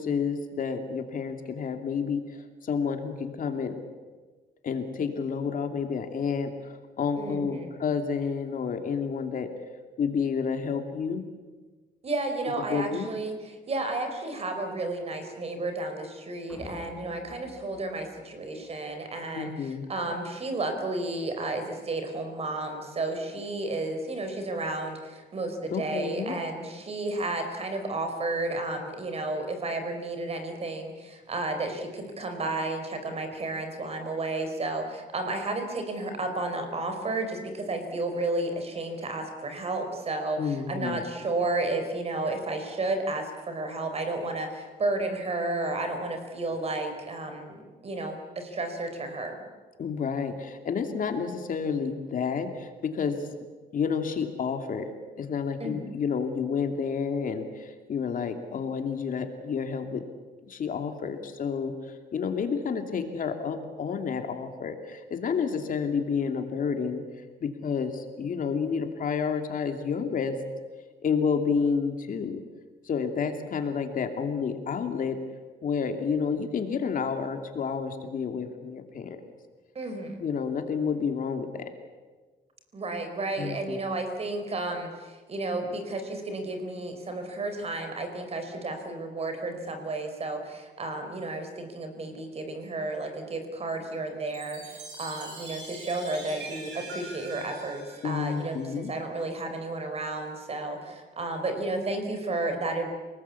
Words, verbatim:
that your parents can have, maybe someone who can come in and take the load off, maybe an aunt, uncle, cousin, or anyone that would be able to help you Yeah, you know, with the I building? actually yeah, I actually have a really nice neighbor down the street, and, you know, I kind of told her my situation, and, Mhm. um, she luckily, uh, is a stay-at-home mom, so she is you know, she's around most of the day, Okay. and she had kind of offered, um, you know, if I ever needed anything, uh, that she could come by and check on my parents while I'm away, so, um, I haven't taken her up on the offer just because I feel really ashamed to ask for help, so I'm not Mhm. sure if, you know, if I should ask for her help. I don't wanna burden her, or I don't wanna feel like, um, you know, a stressor to her. Right, and it's not necessarily that because, you know, she offered. It's not like you Mhm. you know, you went there and you were like, "Oh, I need you to your help with" she offered, so, you know, maybe kinda take her up on that offer. It's not necessarily being a burden because, you know, you need to prioritize your rest and well-being too. So if that's kinda like that only outlet where, you know, you can get an hour or two hours to be away from your parents. Mhm. You know, nothing would be wrong with that. Right, right, and, you know, I think, um, you know, because she's gonna give me some of her time, I think I should definitely reward her in some way, so, um, you know, I was thinking of maybe giving her, like, a gift card here and there, um, you know, to show her that I do appreciate her efforts, uh, you know, since Mhm. I don't really have anyone around, so, um, but, you know, thank you for that ad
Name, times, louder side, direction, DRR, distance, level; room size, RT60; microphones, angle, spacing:
voice 1, 0.0-3.8 4.6-9.5 10.0-11.2 12.7-13.1 19.3-19.9 25.7-26.4 40.4-41.0 49.8-53.3 53.7-54.9 55.2-60.0 60.5-67.0 67.4-70.4 71.0-72.4 72.8-75.2 75.6-79.2 80.2-81.6 83.4-83.8 98.0-98.9, left 6 dB, 50° left, 6 dB, 2.7 m, -30 dB
voice 2, 7.2-7.7 12.0-49.4 55.6-55.8 79.7-80.2 82.7-102.9, right 2 dB, 35° right, 6 dB, 4.7 m, -32 dB
sound 1, 16.5-19.0, left 1 dB, 5° left, 7.1 m, -47 dB
Chime, 94.3-98.8, right 3 dB, 85° right, 7.2 m, -43 dB
30.0 x 20.0 x 8.4 m, 1.3 s
cardioid pair, 130°, 18 cm